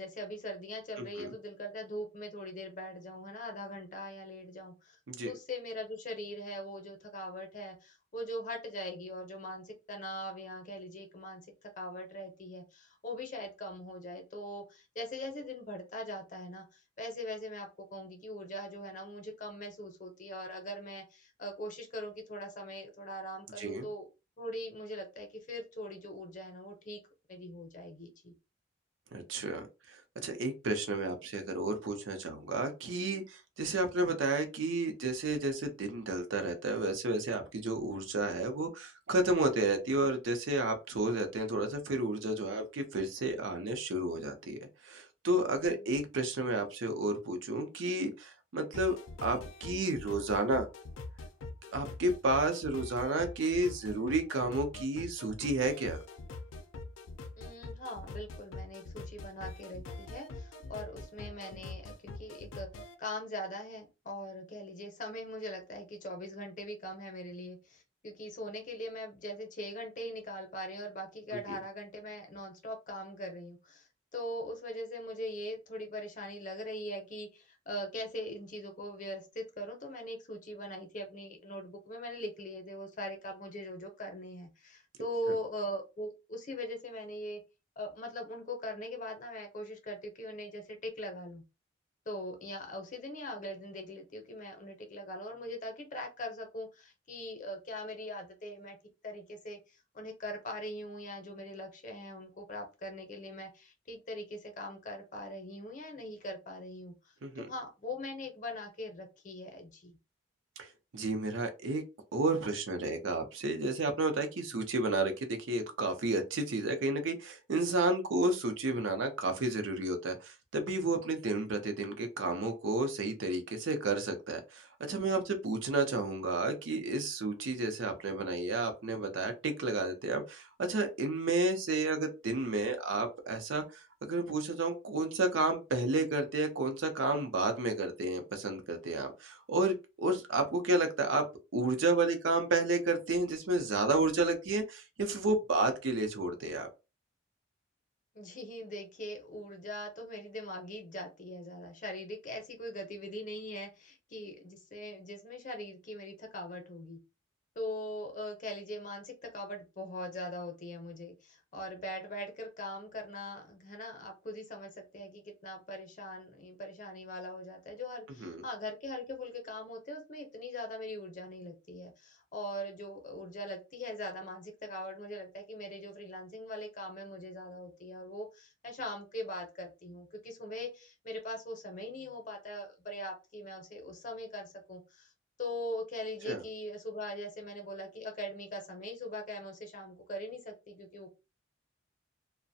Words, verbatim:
जैसे अभी सर्दियाँ चल रही है बिल्कुल। तो दिल करता है धूप में थोड़ी देर बैठ जाऊँ, है ना? आधा घंटा या लेट जाऊँ। तो जी। उससे मेरा जो शरीर है, वो जो थकावट है, वो जो हट जाएगी और जो मानसिक तनाव या कह लीजिए एक मानसिक थकावट रहती है, वो भी शायद कम हो जाए। तो जैसे-जैसे दिन बढ़ता जाता है ना, वैसे-वैसे मैं आपको कहूँगी कि ऊर्जा जो है ना, वो मुझे कम महसूस होती है और अगर मैं अ, कोशिश करूँ कि थोड़ा समय थोड़ा आराम कर लूँ, जी। तो थोड़ी मुझे लगता है कि फिर थोड़ी जो ऊर्जा है ना, वो ठीक मेरी हो जाएगी। जी। अच्छा। अच्छा, एक प्रश्न मैं आपसे अगर और पूछना चाहूँगा कि जैसे आपने बताया कि जैसे-जैसे दिन ढलता रहता है, वैसे-वैसे आपकी जो ऊर्जा है वो ख़त्म होती रहती है और जैसे आप सो जाते हैं थोड़ा-सा फिर ऊर्जा जो है आपकी फिर से आने शुरू हो जाती है। तो अगर एक प्रश्न मैं आपसे और पूछूँ कि मतलब आपकी रोज़ाना आपके पास रोज़ाना के ज़रूरी कामों की सूची है क्या? उम, हाँ, बिल्कुल, मैंने एक सूची बना के रखी है और उसमें मैंने क्योंकि एक काम ज़्यादा है और कह लीजिए समय मुझे लगता है कि चौबीस घंटे भी कम है मेरे लिए, क्योंकि सोने के लिए मैं जैसे छह घंटे ही निकाल पा रही हूँ और बाकी के जी। अठारह घंटे मैं नॉन-स्टॉप काम कर रही हूँ। तो उस वज़ह से मुझे ये थोड़ी परेशानी लग रही है कि अ, कैसे इन चीज़ों को व्यवस्थित करूँ, तो मैंने एक सूची बनाई थी अपनी नोटबुक में, मैंने लिख लिए थे वो सारे काम मुझे जो-जो करने हैं। तो अच्छा। अ, वो उसी वज़ह से मैंने ये अ, मतलब उनको करने के बाद ना मैं कोशिश करती हूँ कि उन्हें जैसे टिक लगा लूँ। तो या उसी दिन या अगले दिन देख लेती हूँ कि मैं उन्हें टिक लगा लूँ और मुझे ताकि ट्रैक कर सकूँ कि अ, क्या मेरी आदतें मैं ठीक तरीके से उन्हें कर पा रही हूँ या जो मेरे लक्ष्य हैं उनको प्राप्त करने के लिए मैं ठीक तरीके से काम कर पा रही हूँ या नहीं कर पा रही हूँ। हुँ, तो हुँ। हाँ, वो मैंने एक बना के रखी है। जी। जी, मेरा एक और प्रश्न रहेगा आपसे, जैसे आपने बताया कि सूची बना रखी है, देखिए ये तो काफ़ी अच्छी चीज़ है, कहीं न कहीं इंसान को सूची बनाना काफ़ी ज़रूरी होता है, तभी वो अपने दिन-प्रतिदिन के कामों को सही तरीके से कर सकता है। अच्छा, मैं आपसे पूछना चाहूँगा कि इस सूची जैसे आपने बनाई है, आपने बताया टिक लगा देते हैं आप। अच्छा, इनमें से अगर दिन में आप ऐसा अगर मैं पूछना चाहूँ, कौन-सा काम पहले करते हैं, कौन-सा काम बाद में करते हैं, पसंद करते हैं आप? और उस आपको क्या लगता है आप ऊर्जा वाले काम पहले करते हैं जिसमें ज़्यादा ऊर्जा लगती है या फिर वो बाद के लिए छोड़ते हैं आप? जी, देखिए ऊर्जा तो मेरी दिमागी जाती है ज़्यादा, शारीरिक ऐसी कोई गतिविधि नहीं है कि जिससे जिसमें शरीर की मेरी थकावट होगी। तो अ, कह लीजिए मानसिक थकावट बहुत ज़्यादा होती है मुझे और बैठ-बैठ कर काम करना, है ना? आप खुद ही समझ सकते हैं कि कितना परेशान परेशानी वाला हो जाता है। जो हर हुँ, हुँ। हाँ, घर के हल्के-फुल्के काम होते हैं उसमें इतनी ज़्यादा मेरी ऊर्जा नहीं लगती है और जो ऊर्जा लगती है ज़्यादा मानसिक थकावट मुझे लगता है कि मेरे जो फ्रीलांसिंग वाले काम है मुझे ज़्यादा होती है और वो मैं शाम के बाद करती हूँ क्योंकि सुबह मेरे पास वो समय ही नहीं हो पाता पर्याप्त कि मैं उसे उस समय कर सकूँ। तो कह लीजिए अच्छा। कि सुबह जैसे मैंने बोला कि अकेडमी का समय ही सुबह का है, मैं उसे शाम को कर ही नहीं सकती क्योंकि वो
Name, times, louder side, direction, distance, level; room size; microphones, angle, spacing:
voice 1, 0.0-5.0 5.2-11.4 11.8-24.1 24.4-27.0 27.3-28.3 45.7-45.9 57.4-87.4 87.8-91.4 92.1-98.8 99.0-99.6 99.9-106.9 107.4-110.0 148.1-157.0 157.6-185.1 185.4-191.1, left 1 dB, 40° left, 0.6 m, -41 dB
voice 2, 29.1-29.6 30.2-44.6 44.8-50.7 51.7-56.0 71.5-71.6 107.2-107.5 110.6-110.7 110.9-111.8 112.1-141.2 141.5-146.7 168.2-168.4 186.3-186.4, right 2 dB, 85° right, 0.6 m, -31 dB
sound 1, 48.7-62.9, left 3 dB, 90° left, 0.4 m, -44 dB
2.4 x 2.1 x 2.6 m
head